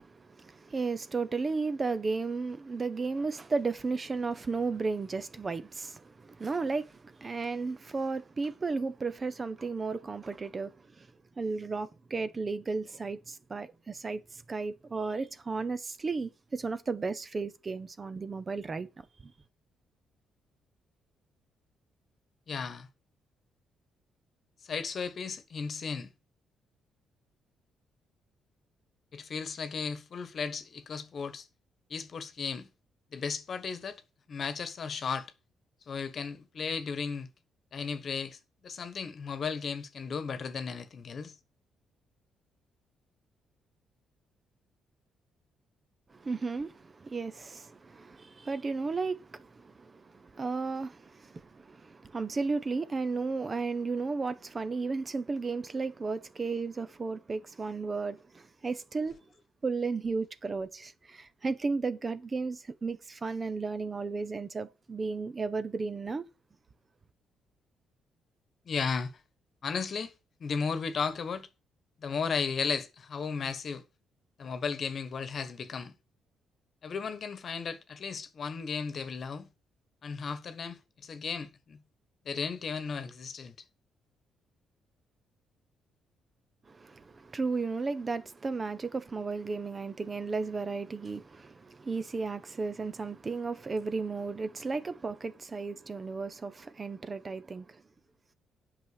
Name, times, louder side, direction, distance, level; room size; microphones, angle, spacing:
voice 1, 0.0-11.1 11.4-18.9 19.2-19.3 46.1-59.2 59.6-66.2 86.7-97.8, right 4 dB, 30° right, 0.8 m, -34 dB
voice 2, 22.5-22.9 24.6-26.1 29.1-31.5 31.9-32.7 33.1-34.0 34.3-35.3 35.9-37.3 37.7-41.3 68.6-69.2 69.6-70.1 70.4-71.5 72.0-73.8 74.4-76.0 76.8-79.5 80.0-81.8 82.2-83.5, left 5 dB, 50° left, 1.2 m, -35 dB
8.4 x 5.9 x 6.6 m
cardioid pair, 90°, 0 cm